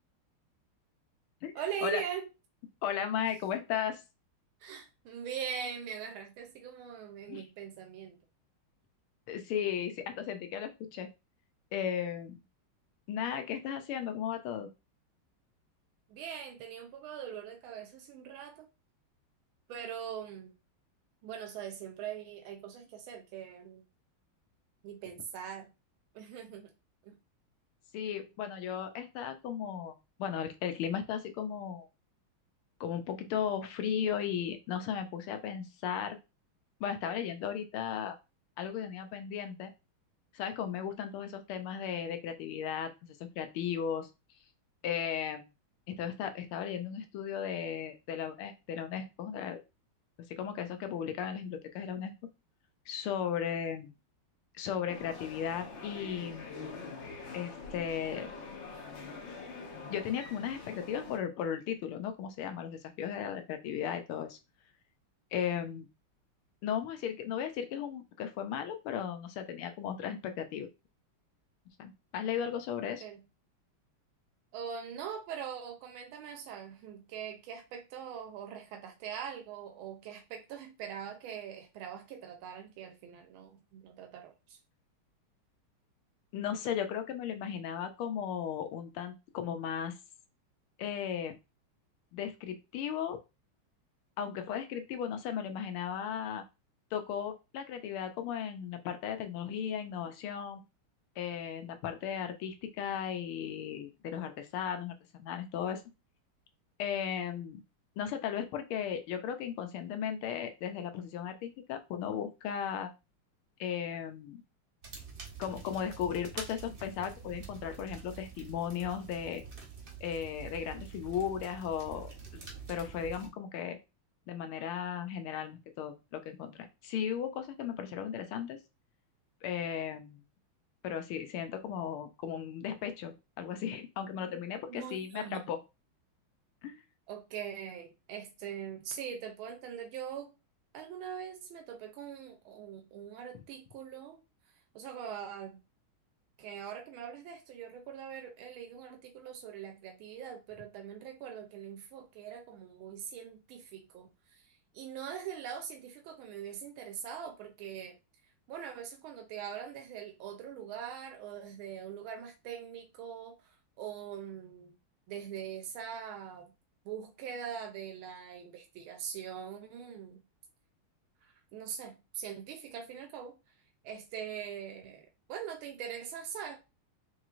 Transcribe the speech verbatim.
Hola, Hola, Irian. hola Mae, ¿cómo estás? Bien, me agarraste así como en mis pensamientos. Sí, sí, hasta sentí que lo escuché. Eh, Nada, ¿qué estás haciendo? ¿Cómo va todo? Bien, tenía un poco de dolor de cabeza hace un rato, pero mm, bueno, sabes, siempre hay, hay cosas que hacer que ni pensar. Sí, bueno, yo estaba como, bueno, el, el clima está así como, como un poquito frío y no sé, me puse a pensar, bueno, estaba leyendo ahorita algo que tenía pendiente, ¿sabes? Como me gustan todos esos temas de, de creatividad, procesos creativos. Eh, estaba, esta- estaba leyendo un estudio de, de la, UNE de la UNESCO, de la- así como que esos que publican en las bibliotecas de la UNESCO, sobre, sobre creatividad y este, yo tenía como unas expectativas por el, por el título, ¿no? ¿Cómo se llama? Los desafíos de la creatividad y todo eso. Eh, no vamos a decir que, no voy a decir que, es un, que fue malo, pero no sé, tenía como otras expectativas. O sea, ¿has leído algo sobre eso? Okay. Oh, no, pero coméntame, o sea, ¿qué, qué aspectos o rescataste algo o qué aspectos esperaba que, esperabas que trataran que al final no, no trataron eso? No sé, yo creo que me lo imaginaba como un tan, como más eh, descriptivo, aunque fue descriptivo, no sé, me lo imaginaba, tocó la creatividad como en la parte de tecnología, innovación, eh, en la parte artística y de los artesanos, artesanales, todo eso. Eh, no sé, tal vez porque yo creo que inconscientemente desde la posición artística uno busca eh, como, como descubrir procesos, pensaba que podía encontrar, por ejemplo, testimonios de, eh, de grandes figuras, o, pero fue, digamos, como que de manera general más que todo lo que encontré. Sí hubo cosas que me parecieron interesantes, eh, pero sí, siento como, como un despecho, algo así, aunque me lo terminé porque sí me atrapó. Ok, este, sí, te puedo entender. Yo alguna vez me topé con un, un artículo, o sea, como, que ahora que me hablas de esto, yo recuerdo haber eh, leído un artículo sobre la creatividad, pero también recuerdo que el enfoque era como muy científico. Y no desde el lado científico que me hubiese interesado, porque, bueno, a veces cuando te hablan desde el otro lugar o desde un lugar más técnico o mm, desde esa búsqueda de la investigación, mm, no sé, científica al fin y al cabo, este, bueno, te interesa, ¿sabes?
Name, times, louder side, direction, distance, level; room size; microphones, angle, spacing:
voice 1, 1.5-2.3 4.6-8.2 16.1-18.7 19.7-20.5 21.2-23.8 24.8-25.7 26.1-26.7 27.0-27.2 73.0-73.2 74.5-84.6 134.7-135.5 137.1-140.3 140.7-144.2 144.7-145.6 146.4-158.0 158.5-164.8 165.1-166.5 166.8-170.2 171.2-173.4 173.8-176.6, right 8 dB, 80° right, 1.5 m, -42 dB
voice 2, 2.8-4.0 7.3-7.4 9.3-11.1 11.7-12.4 13.1-14.7 27.9-29.9 30.2-31.9 32.8-36.2 36.8-38.2 38.6-39.7 40.3-44.1 44.8-45.5 45.9-49.6 50.3-52.1 52.9-53.9 54.5-56.5 57.3-58.3 59.9-64.4 65.3-65.9 66.6-70.7 71.8-73.0 86.3-89.9 90.8-91.3 92.1-93.2 94.2-96.4 96.9-100.6 101.2-105.8 106.8-107.6 108.0-112.9 113.6-114.4 115.4-119.4 120.0-123.8 124.3-128.6 129.4-130.2 130.8-135.6 136.6-136.8, left 8 dB, 85° left, 1.6 m, -36 dB
sound 1, 54.9-61.2, left 4 dB, 60° left, 0.7 m, -45 dB
sound 2, 114.8-123.3, right 6 dB, 40° right, 0.8 m, -47 dB
4.6 x 3.1 x 2.5 m
omnidirectional pair, 2.3 m